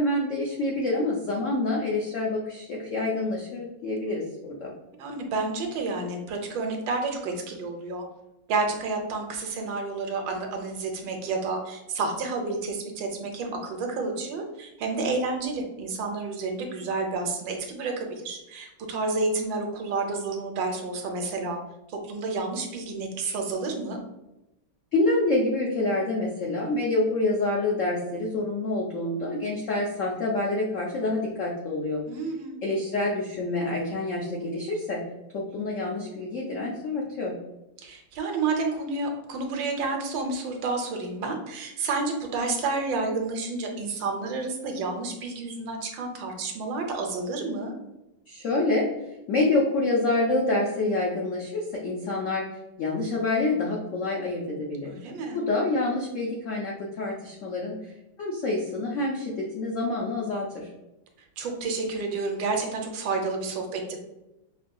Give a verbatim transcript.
Hemen değişmeyebilir ama zamanla eleştirel bakış yak yaygınlaşır diyebiliriz burada. Yani, bence de, yani, pratik örnekler de çok etkili oluyor. Gerçek hayattan kısa senaryoları ana analiz etmek ya da sahte haberi tespit etmek hem akılda kalıcı hem de eğlenceli. İnsanlar üzerinde güzel bir aslında etki bırakabilir. Bu tarz eğitimler okullarda zorunlu ders olsa mesela toplumda yanlış bilginin etkisi azalır mı? Finlandiya gibi ülkelerde mesela medya okuryazarlığı dersleri zorunlu olduğunda gençler sahte haberlere karşı daha dikkatli oluyor. Hımm. Eleştirel düşünme erken yaşta gelişirse toplumda yanlış bilgiye direnç artıyor. Yani, madem konuya konu buraya geldi, son bir soru daha sorayım ben. Sence bu dersler yaygınlaşınca insanlar arasında yanlış bilgi yüzünden çıkan tartışmalar da azalır mı? Şöyle, medya okuryazarlığı dersleri yaygınlaşırsa insanlar yanlış haberleri daha kolay ayırt edebilir. Öyle mi? Bu da yanlış bilgi kaynaklı tartışmaların hem sayısını hem şiddetini zamanla azaltır. Çok teşekkür ediyorum. Gerçekten çok faydalı bir sohbetti.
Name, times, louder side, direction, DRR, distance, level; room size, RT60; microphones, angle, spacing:
voice 1, 0.0-4.7 24.9-32.0 32.6-35.0 35.3-37.4 48.3-48.9 49.3-52.5 52.8-54.9 55.3-57.9 58.2-60.7, left 2 dB, 90° left, -3 dB, 0.6 m, -27 dB
voice 2, 5.0-8.0 8.5-21.6 21.9-24.0 32.1-32.6 37.8-47.7 54.8-55.4 61.4-64.0, right 3 dB, 80° right, 3 dB, 1.3 m, -30 dB
5.6 x 2.6 x 2.2 m, 0.95 s
omnidirectional pair, 2.1 m